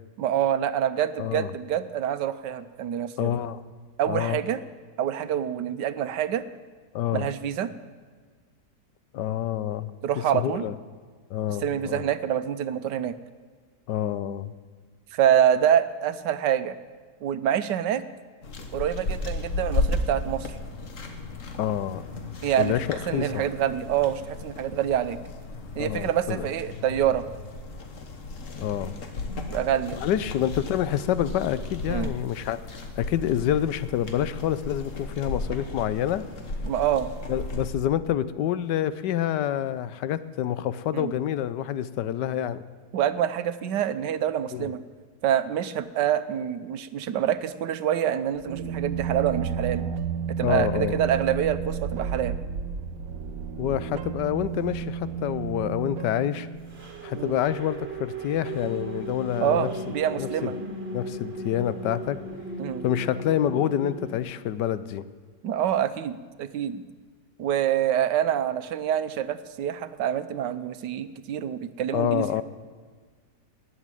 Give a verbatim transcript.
ما اه لا انا بجد بجد اه بجد انا عايز اروح يعني عند نفسي يعني. اه اول اه حاجه اول حاجه وان دي اجمل حاجه، ملهاش اه فيزا، اه، دي تروحها على طول، سهولة. تستلم اه الفيزا اه هناك لما تنزل المطار هناك. اه فده اسهل حاجه. والمعيشه هناك قريبه جدا جدا من المصاريف بتاعت مصر. اه، يعني مش والعيشة هتحس ان الحاجات رخيصة. غاليه، اه مش هتحس ان الحاجات غاليه عليك. هي فكره اه بس في ايه، الطياره اه، تبقى غاليه. معلش، ما انت بتعمل حسابك بقى اكيد، يعني مش ه... اكيد الزيارة دي مش هتبقى ببلاش خالص، لازم يكون فيها مصاريف معينة. ما اه ب- بس زي ما انت بتقول فيها حاجات مخفضة مم. وجميلة الواحد يستغلها يعني. واجمل حاجه فيها ان هي دوله مم. مسلمه، فمش هبقى م- مش مش هبقى مركز كل شويه ان انا لازم اشوف الحاجات دي حلال ولا مش حلال. اه هتبقى كده كده اه، الاغلبيه القصوى تبقى حلال. وهتبقى وانت ماشي حتى و... او انت عايش، هتبقى عايش برضك في ارتياح، يعني ان دولة نفس اه بيئه نفس مسلمه. نفس الديانة بتاعتك. مم. فمش هتلاقي مجهود ان انت تعيش في البلد دي. اه اكيد اكيد. وانا علشان يعني شغال في السياحه فتعاملت مع اندونيسيين كتير وبيتكلموا اه انجليزي. اه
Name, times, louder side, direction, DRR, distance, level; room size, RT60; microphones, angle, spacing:
voice 1, 0.2-3.4 4.0-4.6 5.0-6.5 7.1-7.7 10.0-10.6 11.6-13.2 15.1-16.8 17.2-18.0 18.7-20.5 22.4-22.8 23.1-25.2 25.8-27.3 29.5-30.0 31.9-32.1 36.7-37.1 40.9-41.1 42.9-44.8 45.2-49.9 50.3-52.4 57.1-57.3 59.4-60.5 62.6-62.8 65.4-66.8 67.4-72.4, right 10 dB, 85° right, 13 dB, 1.4 m, -26 dB
voice 2, 1.2-1.5 3.2-3.6 4.1-4.4 6.9-7.3 9.1-9.9 10.3-10.7 11.3-12.1 13.9-14.5 21.6-22.0 22.6-23.4 25.8-26.5 28.6-28.9 29.9-32.6 33.0-36.2 37.3-42.6 44.5-44.7 50.4-51.0 53.6-56.5 57.0-60.5 60.9-62.2 62.8-65.0 71.9-72.4, left 11 dB, 85° left, 15 dB, 1.3 m, -27 dB
Sound Walk - Skateboard, 18.4-37.7, left 2 dB, 50° left, 1.7 m, -34 dB
sound 1, 48.4-56.9, right 7 dB, 60° right, 1.1 m, -32 dB
sound 2, 51.7-53.5 56.6-64.2, right 2 dB, 35° right, 2.3 m, -37 dB
19.0 x 7.4 x 9.0 m, 1.5 s
omnidirectional pair, 1.8 m